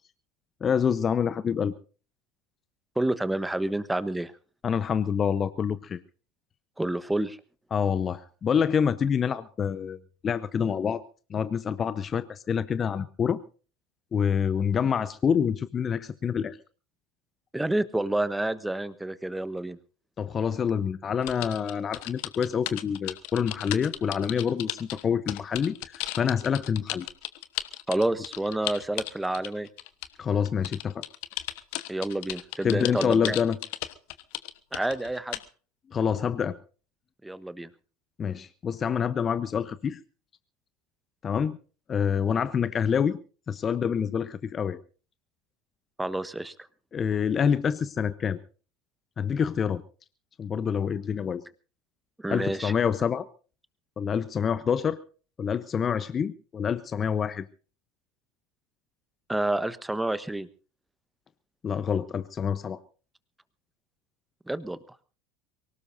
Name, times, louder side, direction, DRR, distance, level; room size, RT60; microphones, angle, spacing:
voice 1, 0.6-1.7 4.6-6.0 7.7-11.0 11.3-13.4 14.1-16.6 20.2-27.1 30.2-31.0 32.6-33.6 35.9-36.6 38.2-40.0 41.2-41.6 41.9-43.2 43.5-44.8 46.9-48.4 49.2-49.8 50.4-51.4 52.3-53.2 54.0-55.0 55.4-57.5 61.6-62.8, left 7 dB, 30° left, 14 dB, 0.8 m, -27 dB
voice 2, 2.9-4.3 6.8-7.4 17.5-19.8 27.9-29.7 31.9-33.4 34.7-35.4 37.2-37.7 46.0-46.5 52.2-52.7 59.3-60.5 64.5-64.8, right 1 dB, 5° right, 14 dB, 1.2 m, -29 dB
sound 1, 21.2-30.1 30.5-35.4, left 16 dB, 60° left, 1.2 m, -35 dB
24.0 x 18.0 x 2.7 m, 0.38 s
hypercardioid pair, 80°, 0 cm